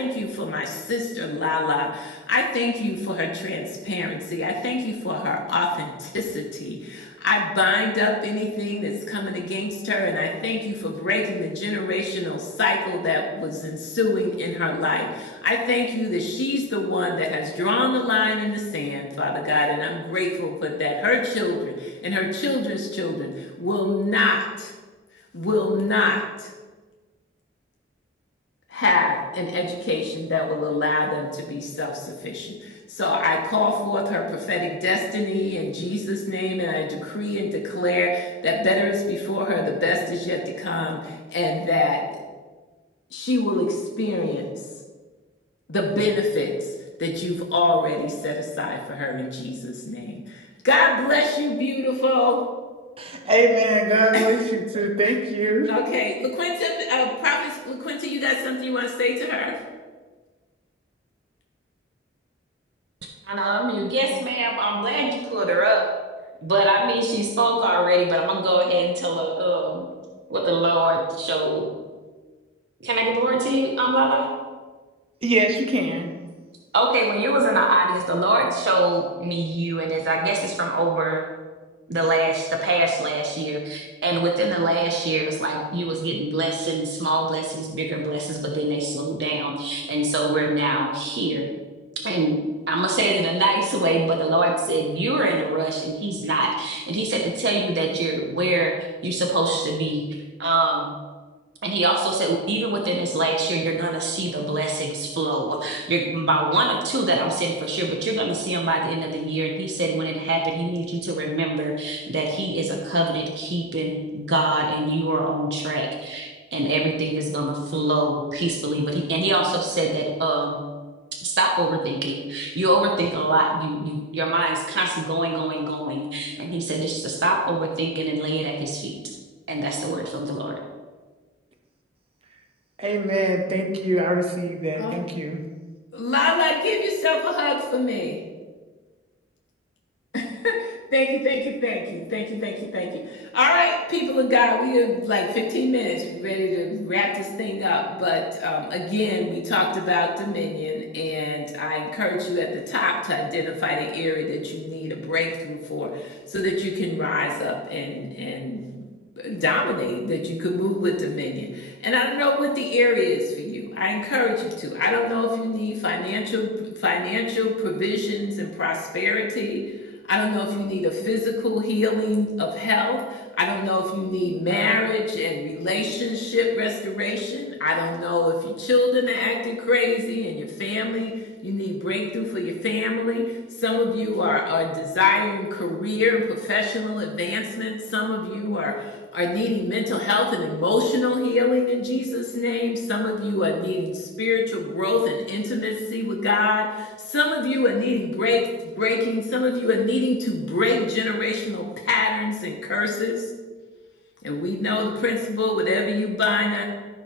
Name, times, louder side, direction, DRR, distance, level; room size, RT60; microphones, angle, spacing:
voice 1, 0.0-24.7 25.3-26.5 28.7-42.0 43.1-44.5 45.7-46.7 47.0-52.4 54.1-54.3 55.7-59.6 134.7-135.0 135.9-138.2 140.1-158.6 159.2-169.8 170.1-203.2 204.2-206.6, left 2 dB, 80° left, 0 dB, 1.1 m, -24 dB
voice 2, 53.0-55.7 75.2-76.1 132.8-135.4, right 1 dB, 30° right, 4 dB, 1.1 m, -22 dB
voice 3, 63.3-65.8 66.4-69.9 70.3-71.7 72.8-74.3 76.7-81.2 81.9-91.5 92.0-92.4 92.7-100.9 101.6-120.6 121.2-129.0 129.5-130.6, right 1 dB, 70° right, 1 dB, 1.1 m, -23 dB
13.5 x 5.0 x 5.9 m, 1.3 s
head